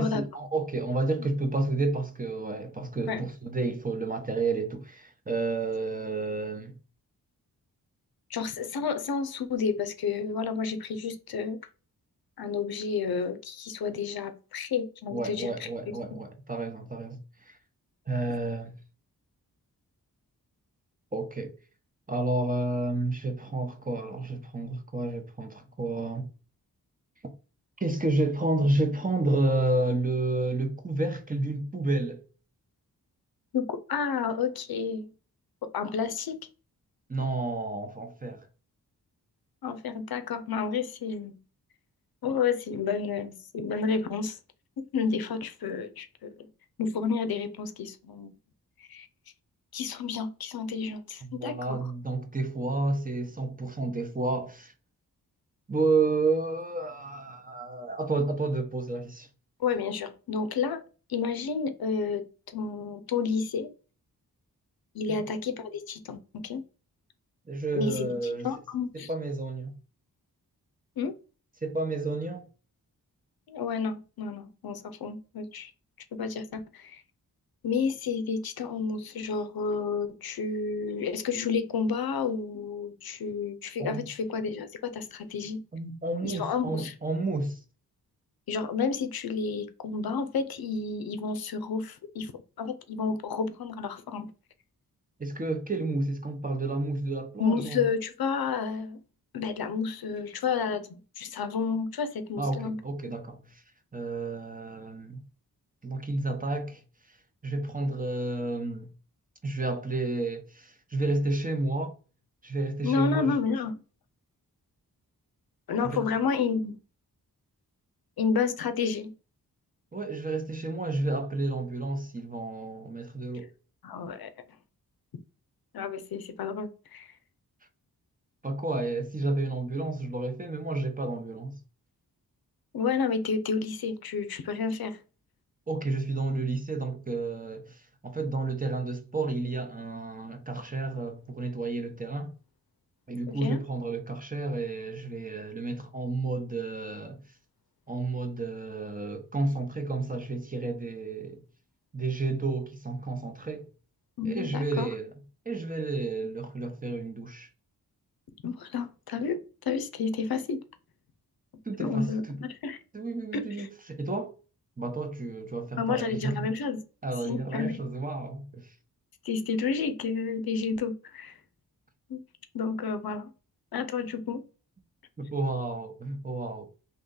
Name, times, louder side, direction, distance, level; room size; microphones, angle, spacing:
voice 1, 0.0-6.8 15.1-17.2 17.5-17.6 18.1-18.7 21.1-21.5 22.1-26.3 27.8-32.2 37.1-38.5 51.2-54.7 55.7-59.3 65.1-65.3 67.5-68.5 68.9-69.7 71.6-72.5 83.8-84.1 85.7-87.6 95.2-97.8 102.4-103.4 103.9-105.2 105.8-106.8 107.4-108.9 109.4-111.9 112.4-113.3 115.8-116.1 119.9-123.5 128.4-131.6 135.7-142.3 143.1-147.2 147.9-151.4 151.9-153.7 154.2-155.1 155.5-157.5 161.7-162.4 162.9-164.3 164.8-166.4 167.0-168.7 175.2-176.7, right 2 dB, 20° right, 0.8 m, -31 dB
voice 2, 8.3-11.6 12.4-15.7 33.5-35.1 35.6-36.4 39.6-41.4 42.2-44.4 44.9-46.3 46.8-48.4 48.8-49.1 49.7-51.8 59.6-60.8 61.1-63.7 64.9-66.2 66.4-66.6 67.7-68.1 68.4-69.1 71.0-71.1 73.5-75.7 76.1-77.0 77.6-85.6 86.2-86.9 88.5-92.3 92.6-94.3 97.4-99.0 99.3-102.8 112.8-113.7 115.7-116.8 118.2-119.1 123.8-124.3 125.7-127.1 132.7-135.0 143.3-143.6 154.2-154.9 158.4-159.4 159.7-160.6 161.8-162.8 163.3-163.7 165.8-166.8 167.2-167.8 169.2-171.4 172.1-172.2 172.5-173.3 173.7-174.4, left 5 dB, 65° left, 0.6 m, -30 dB
2.7 x 2.7 x 3.8 m
cardioid pair, 45°, 39 cm